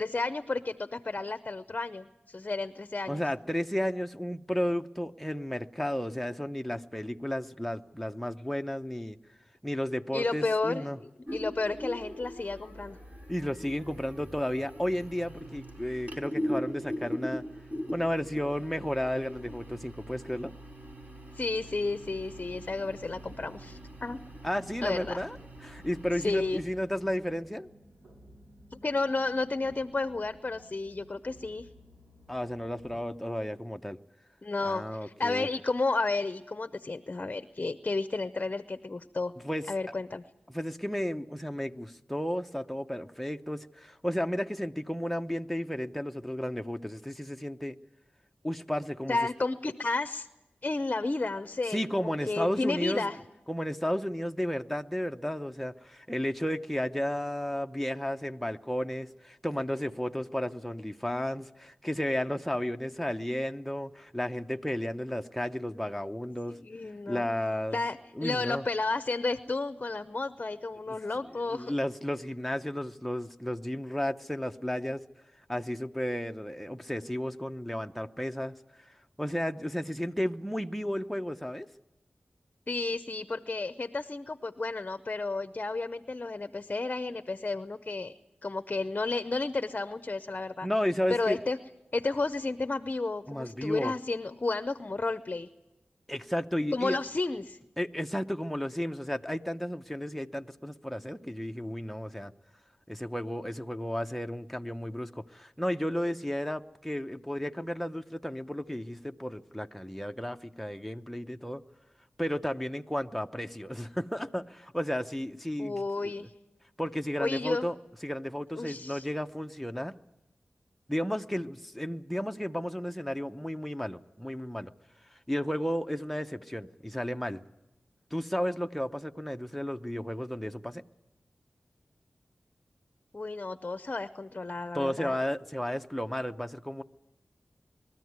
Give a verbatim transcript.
trece años porque toca esperarla hasta el otro año. Eso serían trece O años. sea, trece años un producto en mercado. O sea, eso ni las películas, las, las más buenas, ni, ni los Y lo deportes. Uy, peor, no. y lo peor es que la gente la sigue comprando. Y lo siguen comprando todavía hoy en día porque eh, creo que acabaron de sacar una, una versión mejorada del Grand Theft Auto cinco, ¿puedes creerlo? Sí, sí, sí, sí, esa versión la compramos. Ajá, Ah, sí, la la verdad. mejorada. Y, pero ¿y si, no- y si Sí. notas la diferencia? Es que no, no, no he tenido tiempo de jugar, pero sí, yo creo que sí. Ah, o sea, no la has probado todavía como tal. No. Ah, ok. A ver, ¿y cómo, a ver, ¿y cómo te sientes? A ver, ¿qué, qué viste en el tráiler que te gustó? A Pues, ver, ah, cuéntame. pues es que me, o sea, me gustó, está todo perfecto. es- O sea, mira que sentí como un ambiente diferente a los otros grandes fotos. Este sí se siente, uy, parce, O como si sea, est- como que estás en la vida, no sí, sé, como en como que Estados tiene Unidos, vida. como en Estados Unidos de verdad, de verdad. O sea, el hecho de que haya viejas en balcones tomándose fotos para sus OnlyFans, que se vean los aviones saliendo, la gente peleando en las calles, los vagabundos, Sí, no. las, Ta- uy, Lo, los no. pelados haciendo stunt con las motos ahí como unos locos. Los, los gimnasios, los, los, los gym rats en las playas, así súper eh, obsesivos con levantar pesas. O sea, o sea, se siente muy vivo el juego, ¿sabes? Sí, sí, porque G T A cinco, pues bueno, ¿no? Pero ya obviamente los N P C eran N P C, uno que como que no le, no le interesaba mucho eso, la verdad. No, y sabes Pero que este, este juego se siente más vivo, como si más estuvieras vivo. haciendo, jugando como roleplay. Exacto, y, Como y- los Sims. e- exacto como los Sims. O sea, hay tantas opciones y hay tantas cosas por hacer que yo dije, uy, no, o sea, ese juego, ese juego va a ser un cambio muy brusco. No, y yo lo decía era que podría cambiar la industria también por lo que dijiste, por la calidad gráfica, de gameplay, de todo, pero también en cuanto a precios. O sea, sí, sí, Uy, porque si Grande oye yo, Auto, si Grande Auto uy, seis no llega a funcionar. Digamos que, el- en- digamos que vamos a un escenario muy, muy malo, muy, muy malo. Y el juego es una decepción y sale mal. ¿Tú sabes lo que va a pasar con la industria de los videojuegos donde eso pase? uy, no, todo se va a descontrolar, la Todo se verdad. va, a- se va a desplomar, va a ser como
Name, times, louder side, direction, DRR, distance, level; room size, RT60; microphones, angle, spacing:
voice 1, 0.0-3.2 10.1-13.0 21.3-24.2 24.8-25.2 26.2-26.6 28.7-31.7 34.4-39.3 39.7-40.2 49.1-50.3 50.6-53.2 66.6-67.3 67.7-71.7 82.7-90.7 91.1-91.6 91.9-95.5 96.7-97.6 115.6-116.3 117.2-117.7 118.6-119.1 133.1-135.1, left 3 dB, 40° left, 11 dB, 0.7 m, -32 dB
voice 2, 3.1-9.2 9.6-11.0 13.3-17.4 17.9-20.5 24.4-27.7 32.3-34.0 34.6-35.5 39.4-39.7 40.5-47.8 48.4-49.2 51.7-53.1 53.5-66.6 67.1-67.8 68.1-68.6 70.9-71.0 71.5-75.0 75.5-78.5 79.2-81.7 90.6-91.4 93.3-93.9 96.1-97.0 97.8-102.3 102.9-111.6 112.2-116.3 116.8-117.7 118.0-120.0 120.9-124.7 125.1-127.4 128.1-130.8 134.7-136.8, equal, ahead, 5 dB, 0.7 m, -33 dB
sound 1, 11.3-26.6, equal, 45° right, 4.7 m, -40 dB
sound 2, 21.8-33.0, equal, 70° right, 4.4 m, -55 dB
21.5 x 14.0 x 9.5 m, 0.98 s
wide cardioid pair, 75°, 4 cm